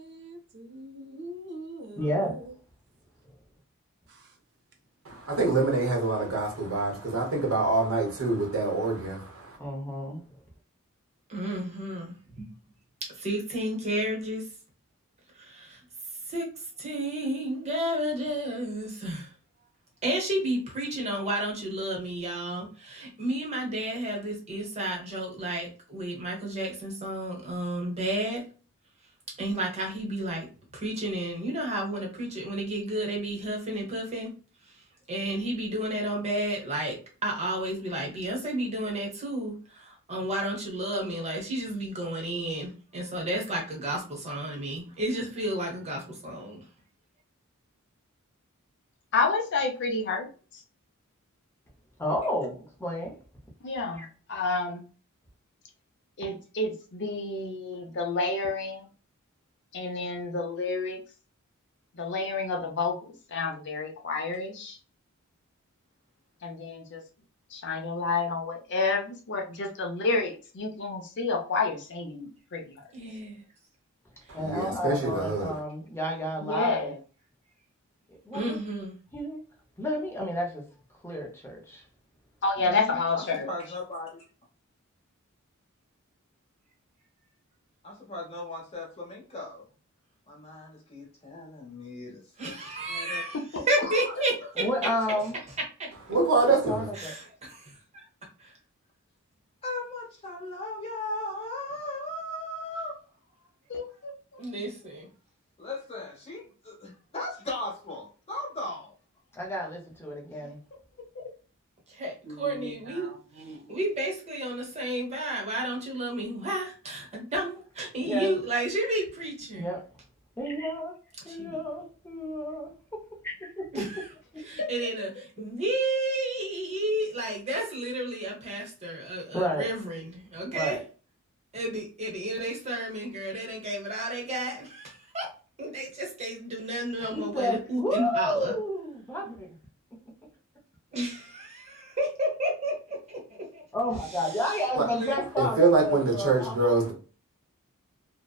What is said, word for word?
Yeah. I think Lemonade has a lot of gospel vibes because I think about All Night too with that organ. Mm-hmm. Mm-hmm. sixteen carriages. sixteen carriages. And she be preaching on Why Don't You Love Me, y'all. Me and my dad have this inside joke, like, with Michael Jackson's song, um, Bad. And, like, how he be, like, preaching, and you know how when a preacher, when they get good, they be huffing and puffing? And he be doing that on Bad. Like, I always be like, Beyonce be doing that, too, on Why Don't You Love Me? Like, she just be going in. And so that's, like, a gospel song to me. It just feels like a gospel song. I would say Pretty Hurts. Oh, explain. Yeah. Um, it's it's the the layering and then the lyrics. The layering of the vocals sounds very choirish. And then just shine your light on whatever's work. Just the lyrics. You can see a choir singing Pretty Hurts. Yes. And yeah, especially the um, Yaya Live. Yeah. Mm-hmm. You love me. I mean, that's just clear church. Oh yeah, that's all church. I'm surprised nobody. I'm surprised no one said flamenco. My mind is keep telling me to. What um? What part that's on? How much I love you. Listen, listen. She. That's gospel. Don't don't. I gotta listen to it again. Okay, Courtney, we we basically on the same vibe. Why don't you love me? Why don't yeah. you? Like, she be preaching. Yep. And then a like that's literally a pastor, a, a right. reverend. Okay. Right. At the at the end of their sermon, girl, they done gave it all they got. They just can't do nothing no more but whoop and holler. Oh my God! Y'all got I feel like when the church girls,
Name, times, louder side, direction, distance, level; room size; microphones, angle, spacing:
voice 1, 0.0-2.6 4.1-4.4 112.2-113.8, equal, 50° right, 0.5 m, -43 dB
voice 2, 2.0-2.4 9.6-10.2 52.0-53.2 54.0-54.1 74.3-76.9 78.2-78.6 79.1-79.4 79.8-80.6 81.0-81.8 94.6-95.4 96.5-97.1 109.3-110.6 118.0-118.3 118.8-118.9 119.6-119.8 120.4-120.9 121.2-123.8 129.3-129.7 130.5-130.8 137.1-139.5 143.7-146.9, equal, 10° left, 0.5 m, -31 dB
voice 3, 5.0-9.6 74.3-75.6 96.1-96.9 144.8-144.9 145.4-146.9, right 3 dB, 75° right, 0.9 m, -25 dB
voice 4, 11.3-12.5 13.1-14.4 15.3-15.8 16.3-16.5 16.8-19.3 20.0-28.4 29.4-30.5 30.7-34.3 35.1-37.0 37.2-46.6 72.9-73.4 74.6-75.0 78.3-79.0 82.6-83.0 92.4-93.4 93.7-94.6 95.8-95.9 96.9-98.0 98.4-98.5 104.4-105.1 111.9-113.1 113.7-119.7 121.3-121.6 123.7-124.1 124.4-130.8 131.5-135.3 135.6-138.5 140.9-143.2 143.5-143.6 144.1-144.4 144.9-145.2, right 1 dB, 30° right, 0.8 m, -32 dB
voice 5, 49.1-50.3 53.6-54.0 54.3-54.8 56.2-58.9 59.7-61.0 61.9-64.8 66.4-67.0 67.5-72.8 76.4-77.0 82.4-83.5 93.3-93.7 103.7-104.1 111.2-111.3 124.6-124.7, left 3 dB, 55° left, 0.6 m, -29 dB
voice 6, 83.1-84.2 87.8-89.6 90.3-92.6 92.9-93.2 93.8-94.1 99.6-103.0 105.6-108.9, left 2 dB, 30° left, 1.0 m, -37 dB
2.7 x 2.0 x 2.2 m
head